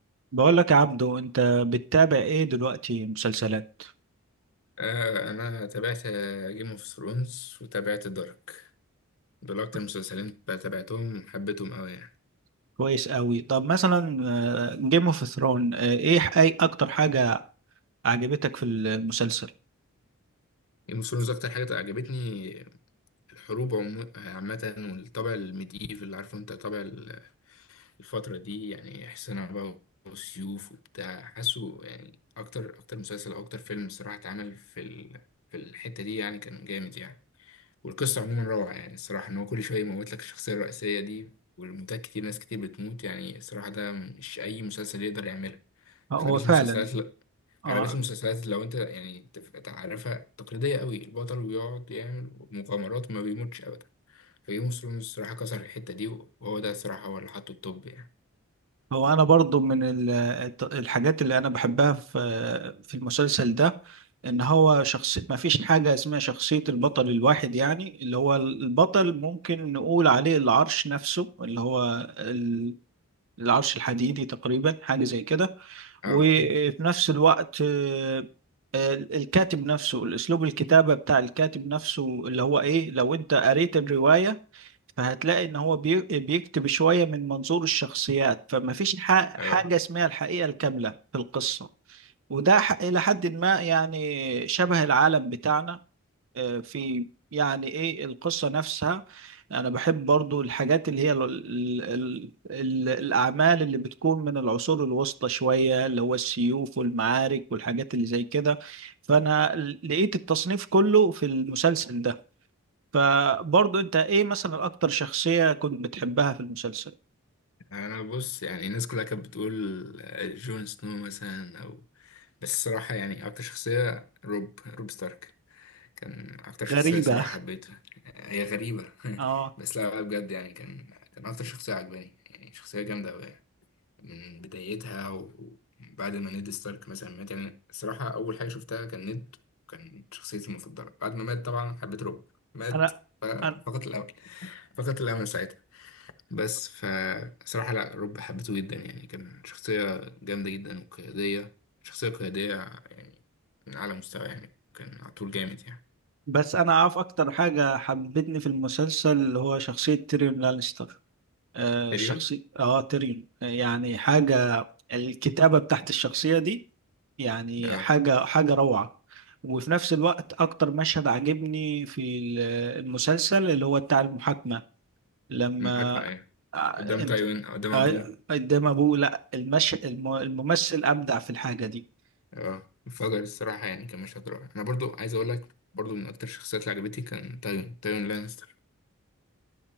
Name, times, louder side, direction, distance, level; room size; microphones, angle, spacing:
voice 1, 0.3-3.9 12.8-17.4 18.0-19.5 46.1-46.8 47.6-47.9 58.9-72.7 73.4-78.3 78.7-84.7 85.0-91.6 92.3-95.8 96.4-112.2 112.9-116.8 126.7-127.4 129.2-129.5 142.7-142.9 143.4-143.5 156.3-160.9 161.5-162.3 162.6-164.6 164.9-166.6 167.2-168.9 169.4-174.6 175.3-176.0 176.5-177.1 177.7-178.0 178.3-181.8, right 5 dB, 60° right, 0.5 m, -24 dB
voice 2, 4.8-8.7 9.4-12.1 20.9-22.7 23.3-29.8 30.0-35.2 35.5-45.6 45.9-47.1 47.7-53.8 54.1-58.1 76.0-76.5 89.4-89.6 117.7-127.8 128.1-133.4 134.0-139.3 139.7-142.2 142.5-142.8 143.2-151.5 151.8-153.1 153.7-154.5 154.7-155.8 161.9-162.2 167.6-167.9 175.6-176.3 176.8-178.1 182.3-185.5 185.7-188.6, left 4 dB, 70° left, 0.8 m, -34 dB
11.0 x 7.8 x 4.4 m
head